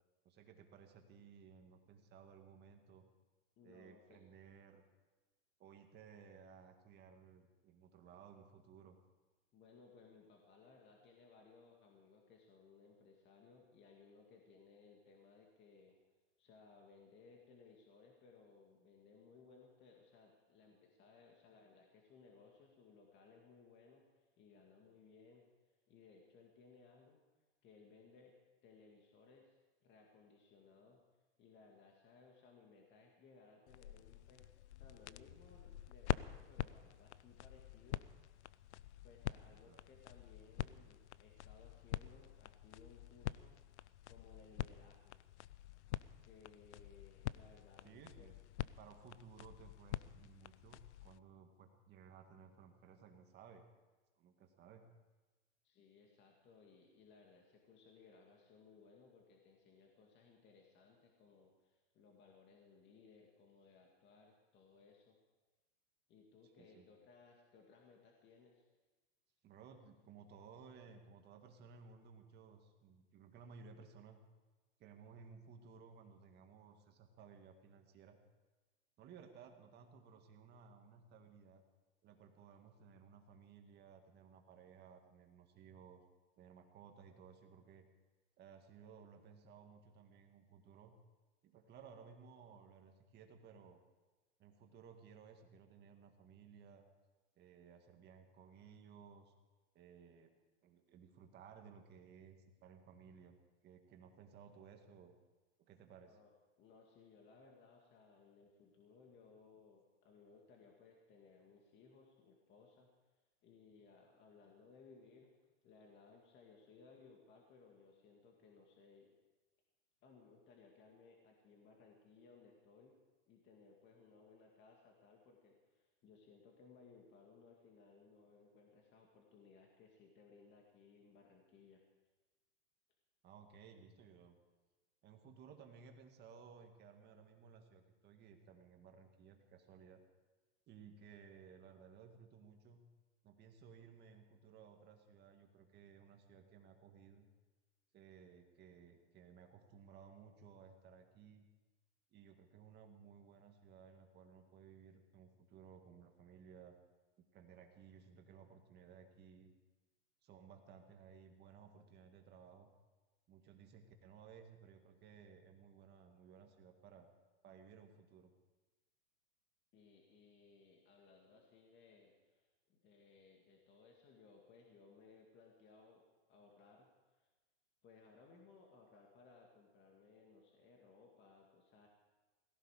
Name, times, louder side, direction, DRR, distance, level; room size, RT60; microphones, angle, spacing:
voice 1, 0.3-3.0 3.6-4.8 5.6-9.0 39.7-39.8 47.8-48.3 48.8-53.6 54.2-54.8 66.6-66.9 69.4-74.2 74.8-78.2 79.0-81.6 82.0-86.0 86.4-87.8 88.4-90.9 91.4-93.8 94.4-96.9 97.4-99.3 99.7-100.3 100.6-103.4 103.6-105.1 105.7-106.2 133.2-134.4 135.0-140.0 140.7-142.8 143.2-147.3 147.9-151.5 152.1-156.7 157.2-159.5 160.2-162.7 163.3-167.1 167.4-168.3, right 6 dB, 30° right, 4 dB, 2.0 m, -59 dB
voice 2, 3.6-4.2 9.5-15.9 16.4-27.2 27.6-28.3 28.6-34.4 34.8-38.0 39.0-43.5 44.1-45.2 46.2-48.3 55.6-65.2 66.1-68.6 106.1-106.3 106.6-113.1 113.4-115.3 115.6-119.1 120.0-122.9 123.3-131.8 169.7-177.3 177.8-181.9, left 4 dB, 30° left, 1 dB, 2.1 m, -63 dB
sound 1, 33.7-51.2, left 13 dB, 75° left, 0.6 m, -46 dB
18.0 x 16.0 x 5.0 m, 1.2 s
hypercardioid pair, 130°, 35 cm